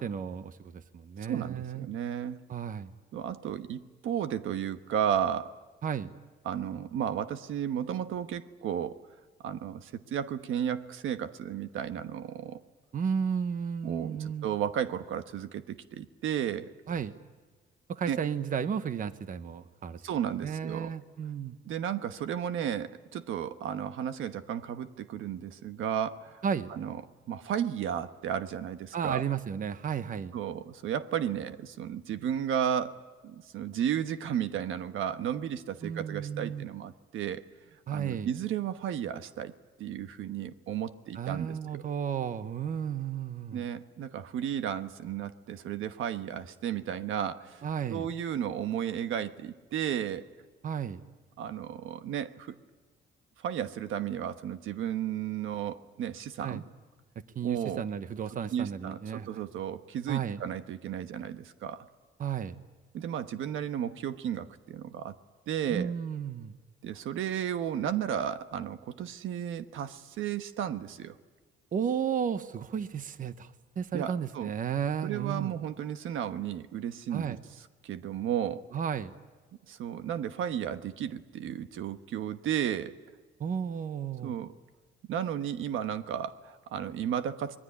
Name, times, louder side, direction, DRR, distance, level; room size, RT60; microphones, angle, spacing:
voice 1, 0.0-1.9 2.5-2.9 5.8-6.1 12.9-14.5 16.9-17.1 17.9-20.0 20.4-21.6 26.4-26.7 28.9-30.3 35.8-36.7 37.9-38.3 41.1-43.6 47.6-48.1 50.6-51.0 56.4-56.6 57.3-59.4 60.1-60.4 62.2-62.6 65.7-66.5 71.7-75.5 77.1-77.4 78.7-79.1 83.4-84.3, right 7 dB, 40° right, 11 dB, 1.0 m, -33 dB
voice 2, 1.2-2.4 3.1-5.5 6.4-9.0 9.4-12.6 13.8-16.7 18.1-18.2 20.0-20.9 21.6-26.4 26.7-27.0 27.3-29.2 30.3-33.0 33.2-37.4 37.9-39.5 39.8-41.8 43.5-47.6 47.9-50.3 51.4-52.5 53.4-56.6 57.4-57.9 58.5-61.9 62.9-65.1 65.5-65.9 66.8-71.1 73.9-74.5 75.0-77.4 77.8-78.6 79.7-82.9 84.2-84.5 85.1-87.6, right 9 dB, 80° right, 10 dB, 1.2 m, -33 dB
26.0 x 21.5 x 9.7 m, 1.3 s
cardioid pair, 150°, 21 cm